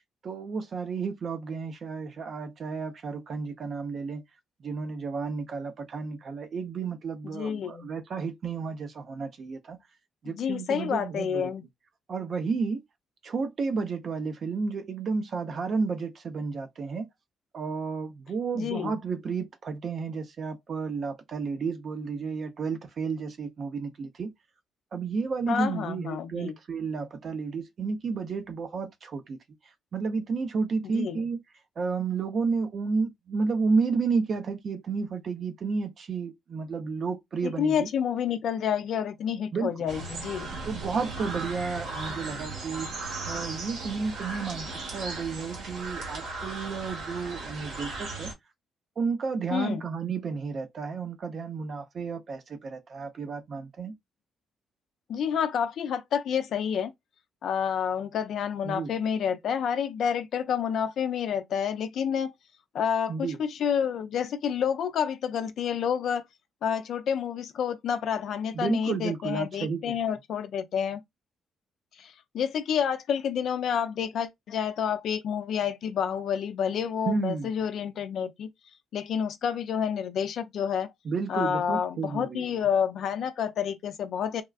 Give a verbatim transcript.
तो वो सारे ही फ्लॉप गए हैं शाय शा चाहे आप शाहरुख खान जी का नाम ले लें, जिन्होंने जवान निकाला, पठान निकाला, एक भी मतलब व जी। वैसा हिट नहीं हुआ जैसा होना चाहिए था, जबकि जी, उनके सही बजट बात है बहुत बड़े ये। थे। और वही छोटे बजट वाले फ़िल्म जो एकदम साधारण बजट से बन जाते हैं अ, वो जी। बहुत विपरीत फटे हैं, जैसे आप लापता लेडीज़ बोल दीजिए या ट्वेल्थ फ़ेल जैसी एक मूवी निकली थी। अब ये वाली जो हाँ, हाँ, मूवी है हाँ, ट्वेल्थ जी। फ़ेल, लापता लेडीज़ इनकी बजट बहुत छोटी थी। मतलब इतनी छोटी थी कि जी। अ, लोगों ने उन मतलब उम्मीद भी नहीं किया था कि इतनी फटेगी, इतनी अच्छी मतलब लोकप्रिय इतनी बनेगी। अच्छी मूवी निकल जाएगी और इतनी हिट हो बिल्कुल। जाएगी, जी। तो बहुत बढ़िया मुझे लगा कि अ, ये कहीं न कहीं मानसिकता हो गई है कि आजकल जो निर्देशक है, उनका ध्यान हुँ। कहानी पे नहीं रहता है, उनका ध्यान मुनाफ़े और पैसे पे रहता है। आप ये बात मानते हैं? जी हाँ, काफ़ी हद तक ये सही है। अ, उनका ध्यान मुनाफ़े जी। में ही रहता है, हर एक डायरेक्टर का मुनाफ़े में ही रहता है। लेकिन अ, जी। कुछ-कुछ जैसे कि लोगों का भी तो गलती है, लोग अ, छोटे मूवीज़ को उतना प्राधान्यता नहीं बिल्कुल, देते बिल्कुल, हैं, आप सही देखते कह हैं रहे और हैं। छोड़ देते हैं। जैसे कि आजकल के दिनों में आप देखा जाए तो आप एक मूवी आई थी बाहुबली, भले वो मैसेज हुँ। ओरिएंटेड नहीं थी, लेकिन उसका भी जो है निर्देशक जो है अ, बिल्कुल, बहुत खूब बहुत मूवी है ही अ, वो। भयानक तरीके से बहुत ही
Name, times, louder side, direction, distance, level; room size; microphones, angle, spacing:
voice 1, 0.2-4.2 4.6-9.8 10.2-11.5 12.1-12.8 13.2-17.1 17.5-24.3 24.9-29.4 29.9-31.4 31.8-37.9 39.5-39.7 40.6-42.9 43.2-48.3 49.0-53.9 58.6-58.9 63.1-63.4 68.5-70.0 77.1-77.5 81.0-82.6, right 4 dB, 55° right, 0.7 m, -31 dB
voice 2, 7.2-7.9 10.3-11.6 18.5-19.0 25.5-26.5 30.8-31.2 37.4-40.5 49.5-49.8 55.1-56.9 57.4-62.3 62.7-66.2 66.6-71.0 72.0-78.5 78.9-80.9 81.3-84.4, left 8 dB, 70° left, 0.5 m, -29 dB
sound 1, 39.9-48.3, right 3 dB, 80° right, 1.1 m, -37 dB
3.5 x 2.2 x 2.3 m
supercardioid pair, 55°, 0 cm